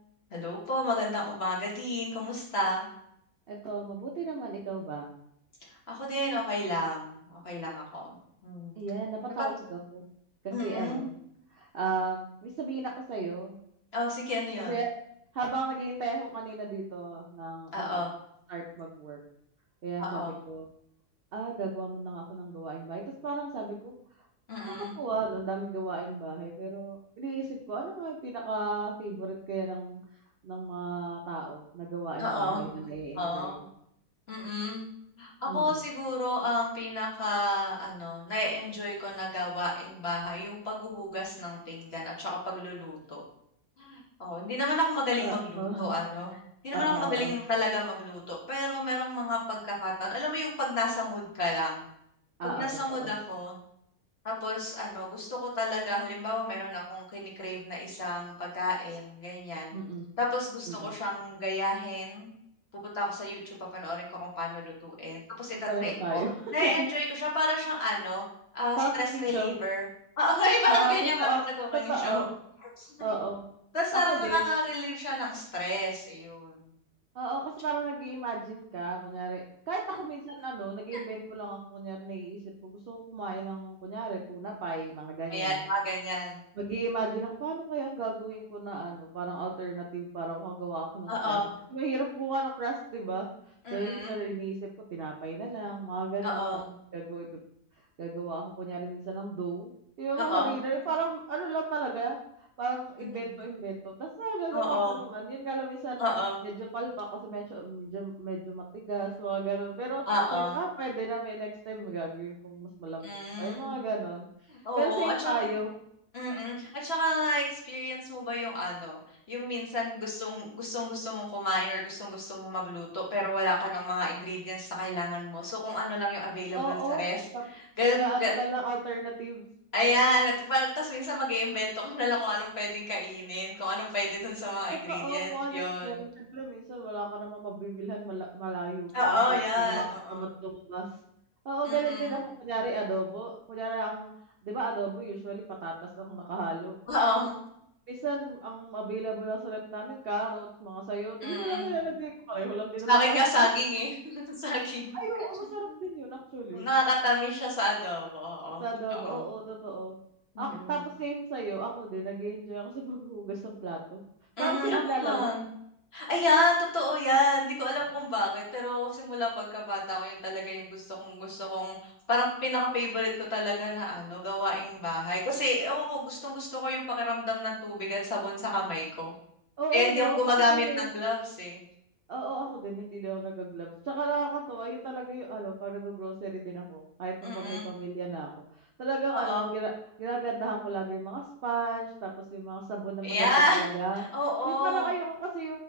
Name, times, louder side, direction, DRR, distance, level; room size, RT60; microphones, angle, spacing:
voice 1, 0.3-2.9 5.9-8.2 8.4-8.7 10.5-11.1 13.9-14.8 17.7-18.1 20.0-20.3 24.5-24.9 32.2-32.6 33.2-33.6 34.3-34.9 35.2-43.2 43.8-46.4 46.6-51.8 52.4-53.6 54.2-59.8 60.2-62.3 62.7-66.2 66.5-68.2 68.5-69.9 70.2-71.3 71.6-72.2 72.8-72.9 73.7-76.6 79.9-80.0 85.3-86.4 91.1-91.5 93.6-94.1 96.2-96.6 100.2-100.5 103.0-103.3 104.5-105.0 106.0-106.4 110.1-110.6 113.0-113.8 114.5-115.5 116.1-119.0 119.3-127.2 127.8-128.4 129.7-135.9 138.9-140.2 141.7-142.1 146.9-147.3 151.2-151.7 152.9-154.9 155.6-155.7 156.5-158.6 158.9-159.2 160.3-160.8 164.4-165.4 165.9-179.1 179.7-181.6 187.2-187.6 189.1-189.4 193.0-193.7 194.0-194.9, left 1 dB, 45° left, -3 dB, 1.1 m, -30 dB
voice 2, 3.5-5.1 8.8-10.1 10.4-11.2 11.5-13.6 14.7-14.9 15.3-18.0 18.5-19.2 19.8-20.7 21.3-23.9 24.7-30.0 30.4-33.6 35.5-35.8 45.2-45.9 46.7-47.4 52.4-53.1 59.7-60.1 60.7-61.0 65.5-66.9 68.8-69.5 70.7-71.4 71.7-72.2 73.0-73.4 73.9-74.4 77.1-85.6 86.6-91.4 91.7-93.3 93.7-96.5 96.9-97.3 98.0-99.7 100.0-102.2 102.6-106.0 106.4-110.0 110.3-113.1 113.4-114.3 114.8-115.7 126.5-127.0 127.3-127.5 127.8-129.5 134.7-140.9 141.4-144.1 144.4-146.8 147.9-153.2 154.9-156.6 158.6-160.0 160.4-164.0 164.4-165.3 179.6-180.9 182.1-188.3 188.6-189.7 190.0-194.0 194.4-195.6, right 3 dB, 70° right, 1 dB, 0.5 m, -34 dB
3.9 x 3.2 x 4.1 m, 0.73 s
omnidirectional pair, 1.6 m